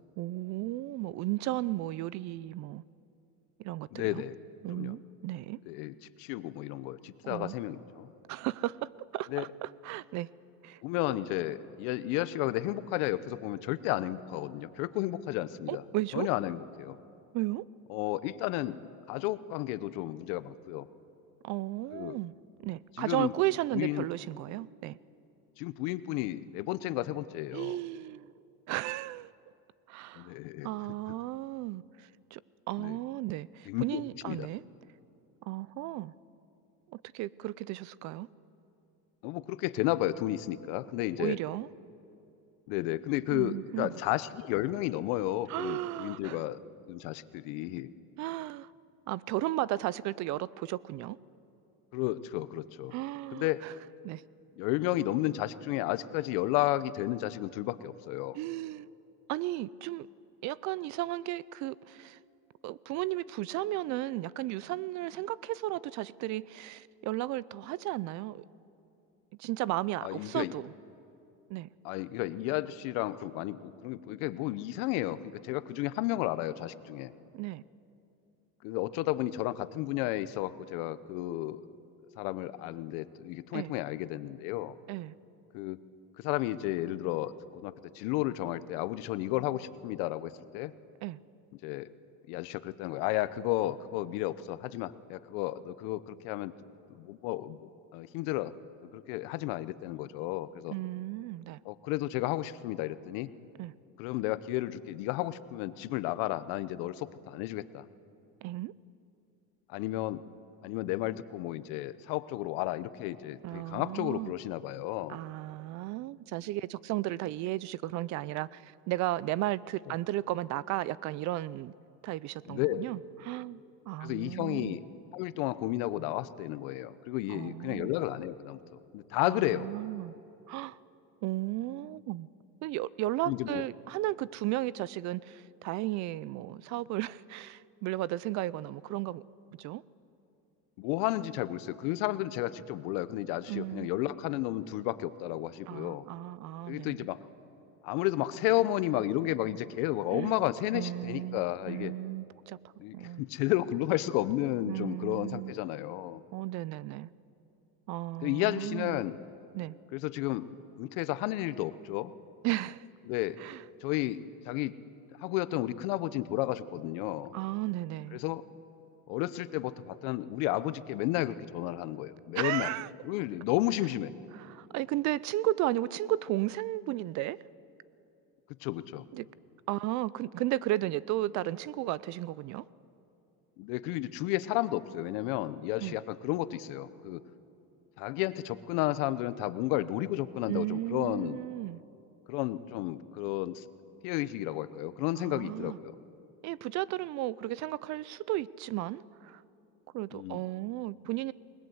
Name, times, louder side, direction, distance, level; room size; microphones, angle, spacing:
voice 1, 0.2-2.8 3.6-4.2 4.6-5.6 7.2-7.6 8.3-10.3 10.6-10.8 15.7-16.3 17.3-17.6 21.4-22.3 22.6-25.0 27.5-28.3 28.7-29.3 29.9-30.3 30.6-32.4 32.7-34.6 35.4-36.1 36.9-38.3 41.2-41.7 43.3-43.9 45.5-46.4 48.2-48.7 49.1-51.2 52.9-53.7 54.0-54.2 58.3-58.9 59.3-60.1 60.4-62.2 62.6-68.4 69.4-70.7 71.5-71.7 77.3-77.6 83.5-83.7 84.9-85.1 91.0-91.2 100.7-101.6 103.6-103.7 108.4-108.7 113.4-114.3 115.1-121.7 122.0-123.6 123.9-124.8 127.3-127.9 129.3-130.2 130.5-130.8 131.2-132.3 132.6-139.2 139.6-139.8 143.5-143.9 145.7-147.0 150.1-150.4 150.7-152.6 152.9-153.2 154.6-155.5 156.3-157.1 157.9-159.0 159.5-159.8 162.4-162.8 163.4-163.6 167.3-168.2 172.3-172.9 174.3-177.4 179.1-179.3 179.7-182.6 185.8-186.0 190.5-191.8 195.2-195.8 196.4-199.4 199.9-201.3, right 16 dB, 55° right, 0.6 m, -34 dB
voice 2, 3.9-4.3 4.7-4.9 5.7-8.1 9.3-9.5 10.8-15.8 16.1-17.0 17.9-18.8 19.1-20.9 21.9-22.2 23.0-23.3 23.7-24.0 25.6-27.8 30.1-30.7 32.8-33.0 33.7-34.5 39.2-41.4 42.7-46.6 46.9-47.9 51.9-52.9 53.3-53.6 54.6-58.4 70.0-70.5 71.8-77.1 78.6-81.6 82.2-84.8 85.5-85.8 86.2-90.7 91.6-91.9 92.3-96.5 96.9-98.5 98.8-100.7 101.6-103.3 104.0-107.8 109.7-110.2 110.6-115.2 122.5-122.8 124.0-124.8 125.1-128.6 128.9-129.7 133.3-133.6 140.8-146.0 146.7-147.2 147.8-151.9 152.8-156.2 158.2-159.2 159.9-160.5 160.8-162.1 163.1-163.4 163.8-164.8 165.2-167.3 168.1-168.4 169.1-172.7 173.0-174.1 178.6-179.0 183.6-187.2 188.0-191.4 192.3-193.7 194.0-195.9 200.1-200.4, left 16 dB, 75° left, 0.9 m, -32 dB
28.5 x 20.0 x 7.9 m
cardioid pair, 125°, 33 cm